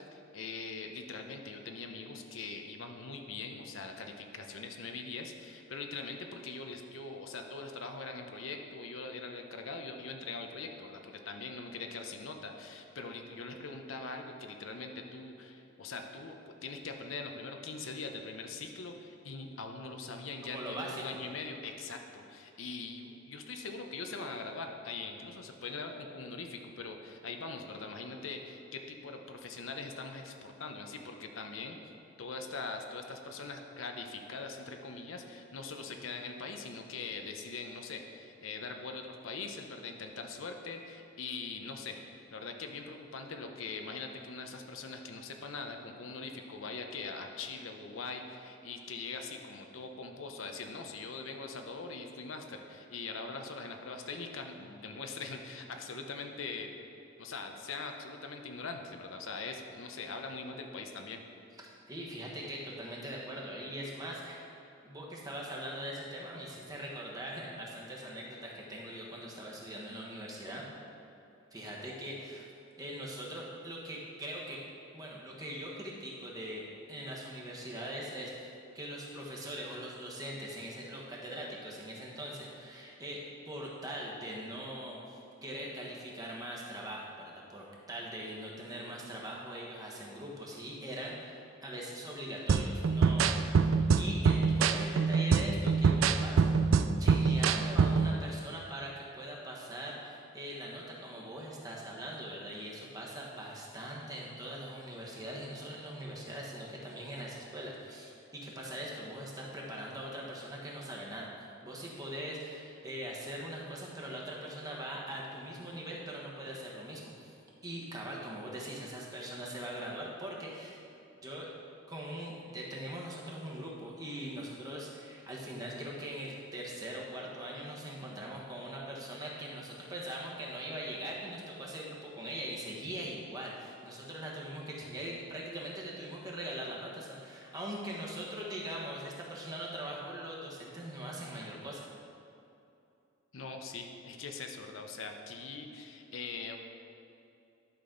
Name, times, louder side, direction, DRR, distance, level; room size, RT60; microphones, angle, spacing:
voice 1, 0.0-31.8 32.2-42.0 42.3-56.7 57.2-61.2 143.3-146.6, left 4 dB, 90° left, 4 dB, 0.8 m, -42 dB
voice 2, 20.4-21.2 61.6-64.4 64.8-70.6 71.5-72.4 72.8-74.6 74.9-78.5 78.7-96.7 97.0-111.3 111.6-117.3 117.6-120.8 121.2-121.5 121.9-141.9, right 1 dB, 20° right, -3 dB, 1.3 m, -41 dB
sound 1, 92.5-98.1, right 5 dB, 80° right, 0.4 m, -26 dB
11.5 x 6.1 x 3.8 m, 2.8 s
head